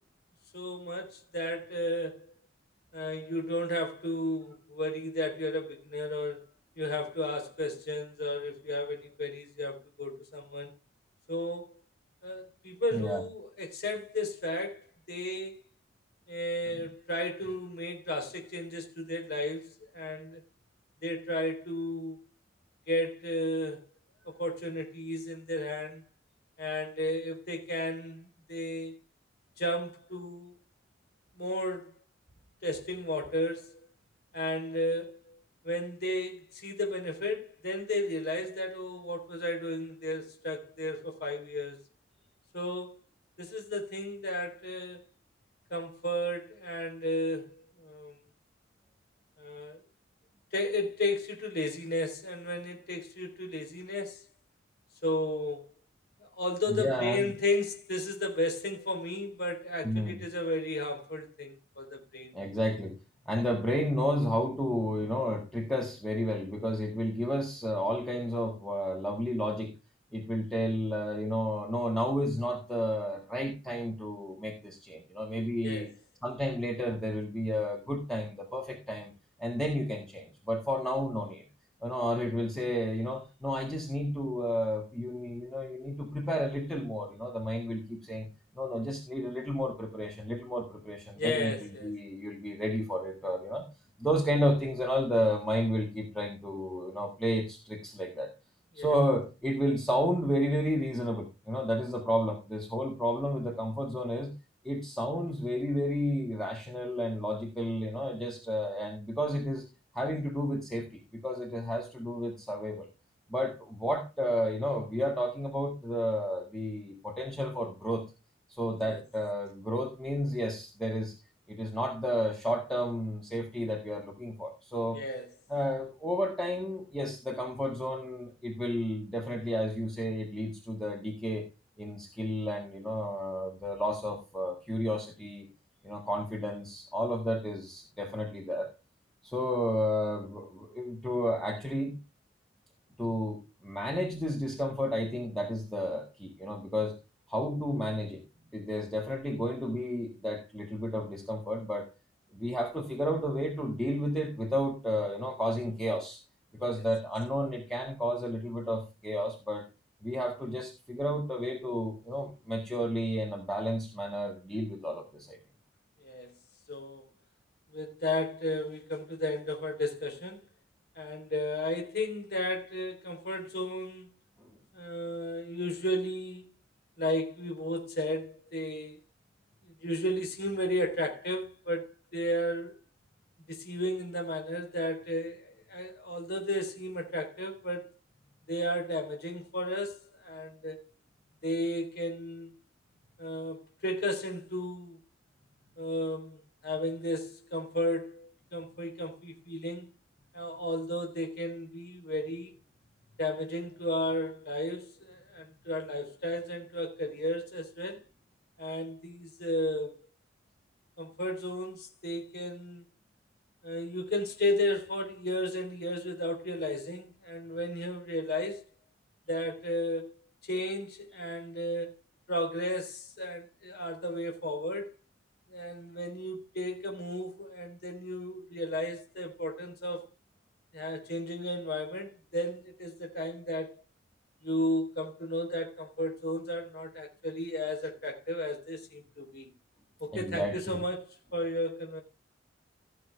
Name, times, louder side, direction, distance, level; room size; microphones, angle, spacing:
voice 1, 0.5-2.3 2.9-6.5 6.8-10.7 11.3-11.8 12.2-15.6 16.3-20.4 21.0-22.3 22.9-23.9 24.3-26.0 26.6-29.0 29.6-30.5 31.4-31.9 32.6-33.8 34.3-35.3 35.6-41.8 42.5-43.0 43.4-45.1 45.7-48.2 49.4-49.8 50.5-54.2 55.0-55.7 56.2-62.4 75.6-75.9 91.2-91.9 98.8-99.0 118.8-119.0 124.9-125.3 156.7-156.8 166.0-166.3 166.7-167.0 167.7-170.4 171.0-174.1 174.7-176.5 177.0-179.0 179.6-182.7 183.5-187.9 188.5-190.9 191.4-192.5 193.2-195.0 195.8-199.9 200.3-202.5 203.2-208.0 208.6-210.0 211.0-212.9 213.6-218.6 219.3-220.1 220.5-221.9 222.3-224.9 225.5-230.1 230.7-233.7 234.4-239.5 240.0-242.0, left 1 dB, 60° left, 3.6 m, -34 dB
voice 2, 12.9-13.2 56.7-57.2 59.8-60.2 62.3-63.0 63.3-69.7 70.1-75.9 76.2-79.1 79.4-81.4 81.8-88.3 88.5-93.7 94.0-98.3 98.8-104.3 104.7-109.7 109.9-112.9 113.3-118.1 118.5-121.1 121.5-125.0 125.5-131.5 131.8-135.5 135.8-138.7 139.2-142.0 143.0-147.0 147.3-148.2 148.5-151.9 152.3-156.2 156.6-159.7 160.0-165.4 174.4-174.5 240.1-240.8, equal, 5° left, 1.8 m, -32 dB
16.0 x 6.8 x 3.4 m
head